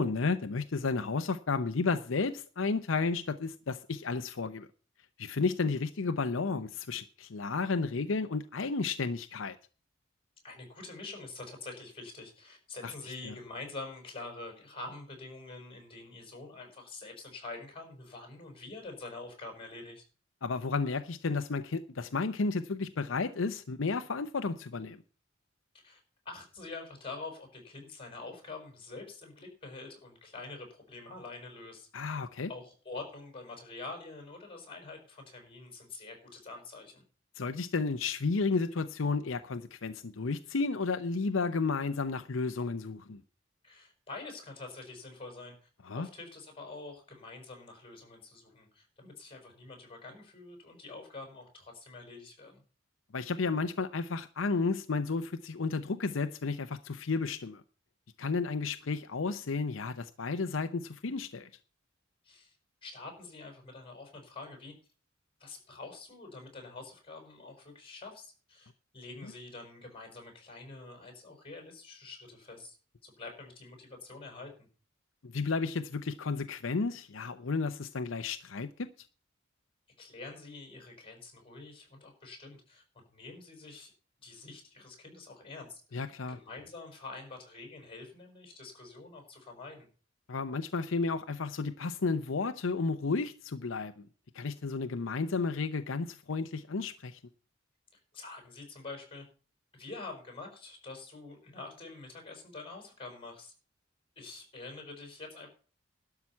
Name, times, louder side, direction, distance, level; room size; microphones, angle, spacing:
voice 1, 0.0-4.7 5.2-9.6 12.8-13.3 20.4-25.0 31.9-32.5 37.4-43.2 45.9-46.1 53.1-57.6 58.2-61.5 75.2-78.9 85.9-86.4 90.3-94.0 94.3-97.2, left 4 dB, 75° left, 0.7 m, -32 dB
voice 2, 10.4-20.0 25.8-26.0 26.3-31.9 32.5-37.0 43.6-45.7 46.0-52.6 62.2-62.6 62.8-64.7 65.4-72.8 73.0-74.7 80.0-83.9 84.2-89.9 97.9-99.3 99.7-103.5 104.2-105.5, left 3 dB, 30° left, 5.4 m, -46 dB
12.0 x 5.8 x 8.4 m
head